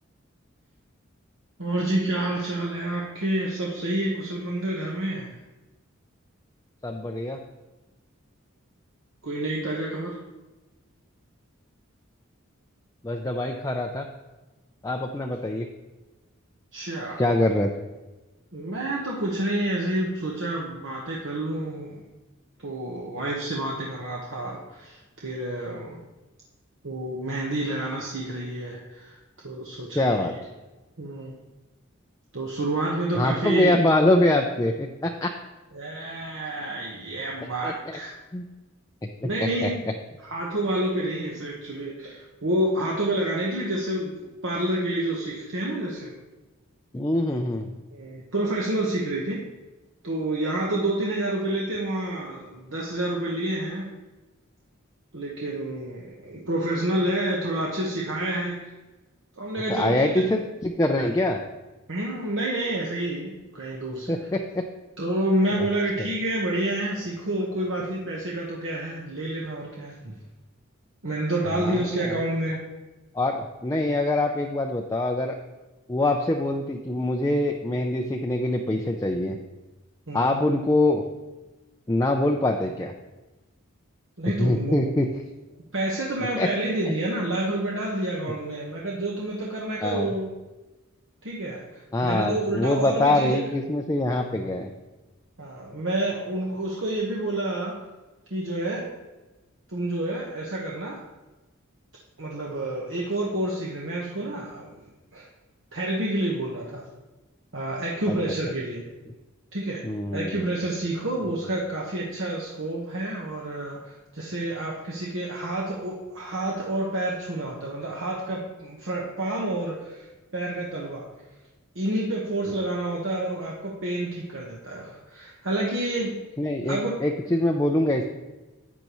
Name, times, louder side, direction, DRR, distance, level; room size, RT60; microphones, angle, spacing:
voice 1, 1.6-5.3 9.2-10.2 16.7-17.2 18.5-22.0 22.6-26.1 26.8-29.1 29.4-30.3 31.0-31.3 32.3-33.8 35.7-38.1 39.2-39.8 40.2-44.2 44.4-46.1 47.9-49.4 50.0-53.9 55.1-58.6 59.4-60.3 61.9-64.2 65.0-70.1 71.0-72.6 80.1-80.3 84.2-84.9 85.7-90.3 91.2-93.4 95.4-97.8 98.3-98.9 99.7-101.0 102.2-104.8 105.1-105.3 105.7-106.8 107.5-108.8 109.5-109.8 110.1-121.0 121.7-126.2 126.7-126.9, right 1 dB, 60° right, -3 dB, 1.2 m, -29 dB
voice 2, 6.8-7.4 13.0-14.1 14.8-15.7 17.2-17.7 30.0-30.3 33.1-35.3 37.6-38.0 38.3-38.5 39.2-39.7 46.9-47.7 59.7-61.4 64.1-64.6 65.6-65.7 71.5-72.2 73.1-75.4 75.9-79.4 80.1-81.0 81.9-82.9 84.3-85.1 86.4-86.5 88.2-88.3 89.8-90.1 91.9-94.7 108.1-108.2 109.8-110.5 126.4-128.1, left 1 dB, 15° left, 2 dB, 0.5 m, -24 dB
12.0 x 8.3 x 3.1 m, 1.1 s
head